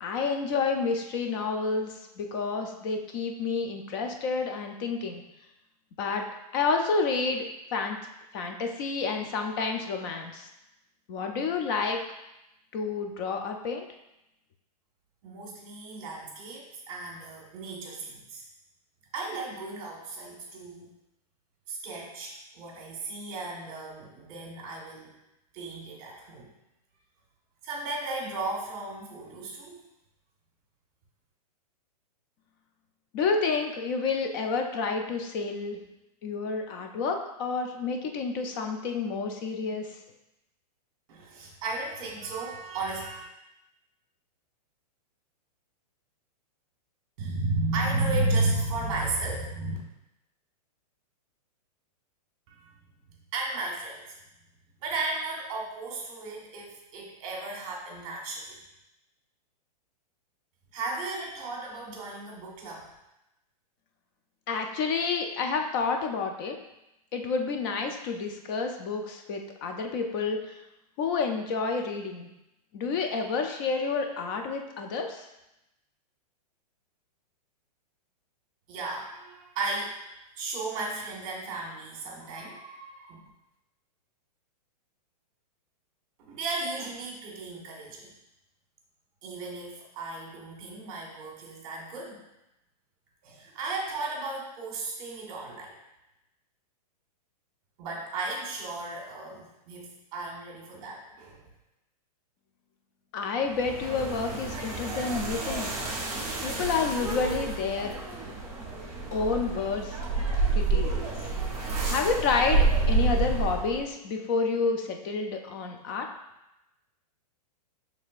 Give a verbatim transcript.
I enjoy mystery novels because they keep me interested and thinking. But I also read fant- fantasy and sometimes romance. What do you like to draw or paint? Mostly landscapes and uh, nature scenes. I like going outside to sketch what I see and um, then I will paint it at home. Sometimes I draw from photos too. Do you think you will ever try to sell your artwork or make it into something more serious? I don't think so, honestly. I do it just for myself and my friends. But I am not opposed to it if it ever happened naturally. Have you ever thought about joining a book club? Actually, I have thought about it. It would be nice to discuss books with other people who enjoy reading. Do you ever share your art with others? Yeah, I show my friends and family sometime. They are usually pretty encouraging, even if I don't think my work is that good. I have thought about posting it online, but I am sure um, if I am ready for that. I bet your work is better than you think. People are usually their own worst critics. Have you tried any other hobbies before you settled on art?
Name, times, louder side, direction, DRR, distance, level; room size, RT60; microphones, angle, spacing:
voice 1, 0.0-5.2 6.0-6.2 6.5-7.5 7.7-8.0 8.3-10.5 11.1-12.0 12.7-13.9 33.1-35.8 36.2-40.0 64.5-66.6 67.1-70.6 71.0-72.3 72.7-75.3 103.1-105.7 106.4-108.0 109.1-110.0 110.5-110.9 111.8-116.1, left 4 dB, 35° left, 4 dB, 0.5 m, -29 dB
voice 2, 15.2-18.4 19.1-20.9 21.7-25.2 25.5-26.5 27.6-29.8 41.1-43.3 47.2-49.8 52.5-52.7 53.3-54.0 54.8-58.6 60.7-62.9 78.7-80.0 80.3-83.2 86.3-88.1 89.2-92.2 93.2-95.7 97.8-101.5, right 2 dB, 35° right, -1 dB, 1.5 m, -34 dB
sound 1, 103.5-113.9, right 3 dB, 20° right, 1.4 m, -29 dB
6.2 x 3.3 x 2.4 m, 0.90 s
hypercardioid pair, 160°, 21 cm